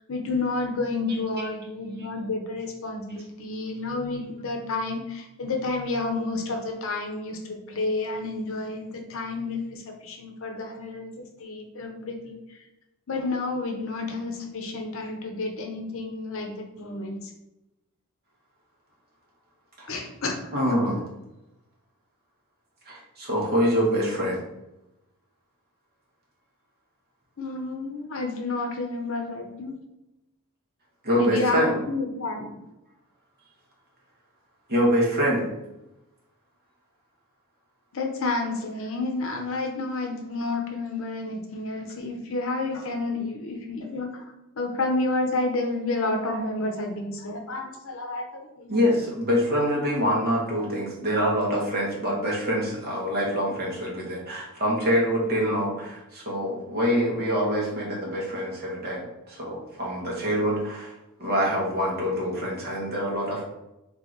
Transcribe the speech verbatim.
we do not going to work, we do not get the responsibility. Now we the time at the time we have most of the time used to play and enjoy. The time will be sufficient for the health, sleep, everything. But now we do not have sufficient time to get anything like that moments. Hmm. So, who is your best friend? Mm, I do not remember right now. Your Maybe best Rahul friend? you can. Your best friend? That's answering. And uh, right now, I do not remember anything else. If you have, you can. You, if you, you uh, from your side, there will be a lot of members. I think so. Yes, best friend will be one or two things. There are a lot of friends, but best friends, our lifelong friends will be there from childhood till now. So we we always maintain the best friends every time. So from the childhood, I have one to two friends, and there are a lot of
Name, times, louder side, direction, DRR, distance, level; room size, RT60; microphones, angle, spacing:
voice 1, 0.1-11.1 11.4-12.4 13.1-17.2 19.9-20.5 27.4-29.7 31.2-31.6 31.9-32.5 37.9-44.1 44.6-48.7, left 2 dB, 65° left, 3 dB, 0.7 m, -30 dB
voice 2, 1.1-1.5 2.0-2.1 19.8-19.9 20.5-21.0 22.9-24.4 31.0-31.8 34.7-35.5 48.7-60.9 61.2-63.5, equal, 45° right, -3 dB, 1.3 m, -25 dB
3.3 x 3.2 x 3.9 m, 0.93 s
head